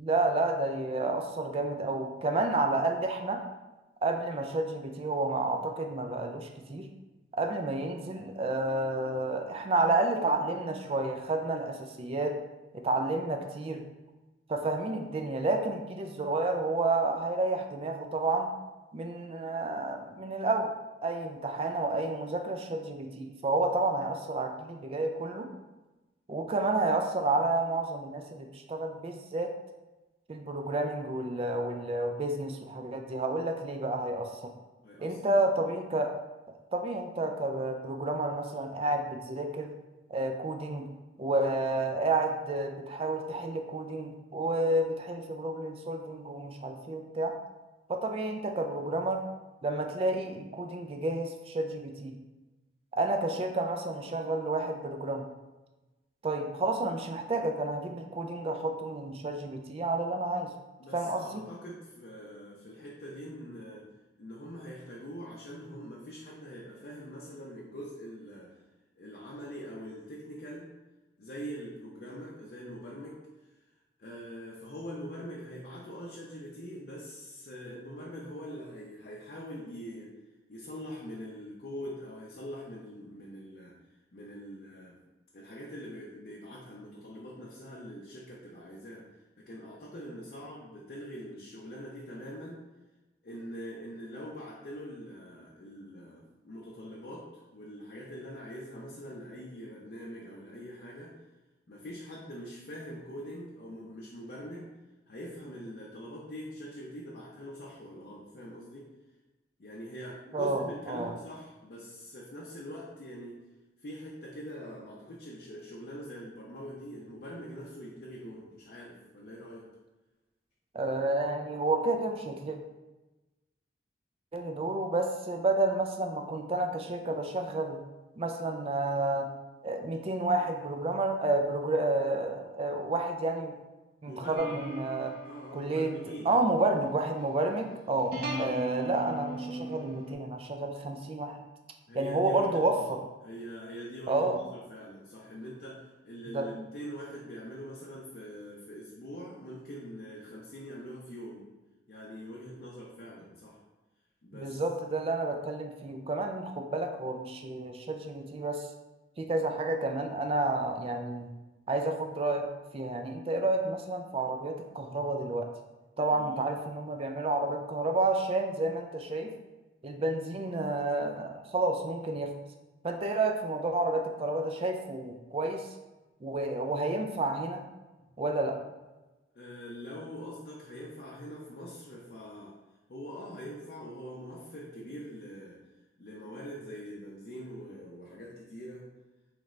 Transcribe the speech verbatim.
لا لا، ده يأثر جامد أوي كمان. على الأقل إحنا قبل ما شات جي بي تي، هو ما أعتقد ما بقالوش كتير قبل ما ينزل، آه، إحنا على الأقل اتعلمنا شوية، خدنا الأساسيات، اتعلمنا كتير، ففاهمين الدنيا. لكن الجيل الصغير هو هيريح دماغه طبعا من آه، من الأول، أي امتحان أو أي مذاكرة شات جي بي تي، فهو طبعا هيأثر على الجيل اللي جاي كله. وكمان هيأثر على معظم الناس اللي بتشتغل بالذات في البروجرامينج وال- وال- والبيزنس والحاجات دي. هقول لك ليه بقى هيأثر. انت هيأثر. طبيعي ك طبيعي انت كبروجرامر مثلا قاعد بتذاكر آه، كودينج، وقاعد بتحاول تحل كودينج، وبتحل في بروبلم سولفنج ومش عارف ايه وبتاع. فطبيعي انت كبروجرامر لما تلاقي الكودينج جاهز في شات جي بي تي، انا كشركة مثلا مشغل واحد بروجرامر، طيب خلاص انا مش محتاجك، انا هجيب الكودينج احطه من شات جي بي تي على اللي انا عايزه. أنت فاهم بس قصدي؟ اعتقد في في الحتة دي ان ان هم هيحتاجوه، عشان هم مفيش حد هيبقى فاهم مثلا الجزء ال- العملي او التكنيكال زي البروجرامر، زي المبرمج. آه، فهو المبرمج هيبعته اه لشات جي بي تي، بس آه، المبرمج هو اللي هي هيحاول ي- يصلح من الكود، او هيصلح من ال من ال من ال الحاجات اللي بي- بيبعتها، المتطلبات نفسها اللي الشركة بتبقى عايزاها. لكن اعتقد ان صعب تلغي الشغلانة دي تماما. ان ان لو بعت له ال- ال- المتطلبات والحاجات اللي انا عايزها مثلا لاي برنامج او لاي حاجة، مفيش حد مش فاهم كودينج او م- مش مبرمج هيفهم الطلبات دي شات جي بي تي تبعتها له صح ولا غلط. فاهم قصدي؟ يعني هي جزء من اه كلامك اه. صح، بس في نفس الوقت يعني في حتة كده ما اعتقدش الش- شغلانة زي البرمجة دي المبرمج نفسه يتلغي دوره. مش عارف ولا ايه رأيك؟ آه، يعني هو كده كده مش هيتلغي دوره، بس بدل مثلا ما كنت انا كشركة بشغل مثلا آه، آه، مئتين واحد بروجرامر، آه، بروجر... آه، آه، واحد يعني متخرج مبرمج. من آه، اه اه كلية، اه مبرمجين. مبرمج، واحد مبرمج، اه آه، لا انا مش هشغل ال مئتين، انا هشغل خمسين واحد. يعني هي هو دي برضه وجهة وفر. هي هي دي وجهة اه نظر فعلا صح. ان انت اللي ال ده مئتين واحد بيعملوا مثلا في في اسبوع، ممكن ال خمسين يعملوها في يوم. يعني وجهة نظر فعلا صح. بس بالظبط، ده اللي انا بتكلم فيه. وكمان خد بالك، هو مش شات جي بي تي بس، في كذا حاجه كمان انا يعني عايز اخد رايك فيها. يعني انت ايه رايك مثلا في عربيات الكهرباء دلوقتي؟ طبعا انت اه عارف ان هم بيعملوا عربيات كهرباء عشان زي ما انت شايف البنزين آه، خلاص ممكن يخلص. فانت ايه رايك في موضوع عربيات الكهرباء ده؟ شايفه كويس و- وهينفع هنا ولا لا؟ آه، لو قصدك هينفع هنا في مصر، فهو اه هينفع، وهو موفر كبير ل... لموارد زي البنزين و... وحاجات كتيرة.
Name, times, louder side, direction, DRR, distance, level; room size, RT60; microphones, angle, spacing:
voice 1, 0.0-3.4 4.0-6.9 7.3-12.4 12.7-13.8 14.5-18.5 18.9-20.7 21.0-25.5 26.3-29.5 30.3-34.5 35.0-36.1 36.7-39.7 40.1-40.9 41.2-47.3 47.9-49.2 49.6-52.2 52.9-55.3 56.2-60.5 60.9-61.4 110.3-111.1 120.7-122.6 124.3-127.8 128.2-129.3 129.6-133.6 134.0-135.1 135.5-135.9 136.2-141.4 141.9-143.0 144.1-144.4 146.3-146.5 154.3-158.7 159.2-161.3 161.7-162.5 162.7-165.5 166.0-169.3 169.8-172.3 172.8-175.7 176.2-177.6 178.2-178.6, right 2 dB, 35° right, 5 dB, 0.3 m, -30 dB
voice 2, 34.8-35.4 60.8-63.9 64.2-68.5 69.0-70.7 71.2-73.2 74.0-80.1 80.5-83.7 84.1-85.0 85.3-89.0 89.4-92.6 93.2-101.1 101.7-104.7 105.1-108.9 109.6-113.4 113.8-119.7 134.1-134.6 135.2-136.4 141.9-151.4 151.9-153.6 154.2-154.6 166.1-166.5 179.3-182.6 182.9-185.6 186.0-188.8, equal, 55° left, -4 dB, 0.6 m, -43 dB
sound 1, 134.4-140.1, right 1 dB, 55° right, 0.7 m, -39 dB
3.7 x 3.2 x 3.1 m, 1.1 s
head